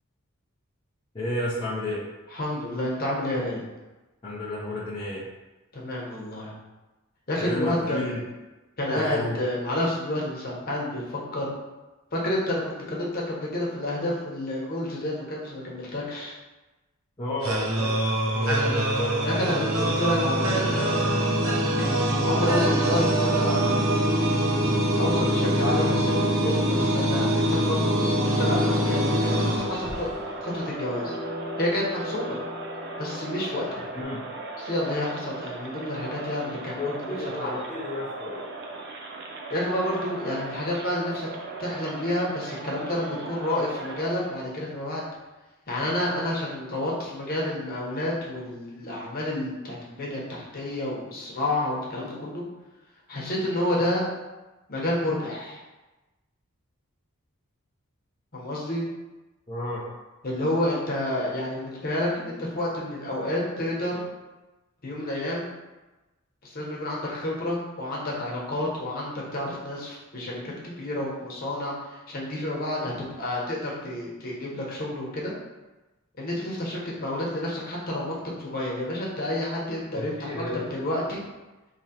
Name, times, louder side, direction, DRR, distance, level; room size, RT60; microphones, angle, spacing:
voice 1, 1.1-2.0 4.2-5.2 7.4-8.2 8.9-9.4 17.2-17.9 18.3-19.2 33.9-34.2 36.8-38.4 59.5-59.8 79.9-80.7, left 1 dB, 25° left, -8 dB, 0.7 m, -31 dB
voice 2, 2.3-3.6 5.7-6.5 7.3-8.3 8.8-11.5 12.1-12.6 12.9-16.4 19.2-21.3 21.6-23.8 24.9-30.1 30.4-31.1 31.6-32.4 33.0-33.8 34.6-37.5 39.5-41.3 41.6-45.0 45.7-52.4 53.1-54.0 54.7-55.6 58.3-58.8 60.2-64.0 64.8-65.5 66.4-75.3 76.2-81.2, left 1 dB, 45° left, -4 dB, 1.0 m, -29 dB
sound 1, 17.4-30.4, right 1 dB, 75° right, 0.8 m, -24 dB
sound 2, 22.0-34.0, left 1 dB, 10° left, 1.3 m, -36 dB
Crowd, 28.2-44.5, right 3 dB, 50° right, 0.5 m, -38 dB
5.1 x 3.0 x 2.9 m, 1.1 s
head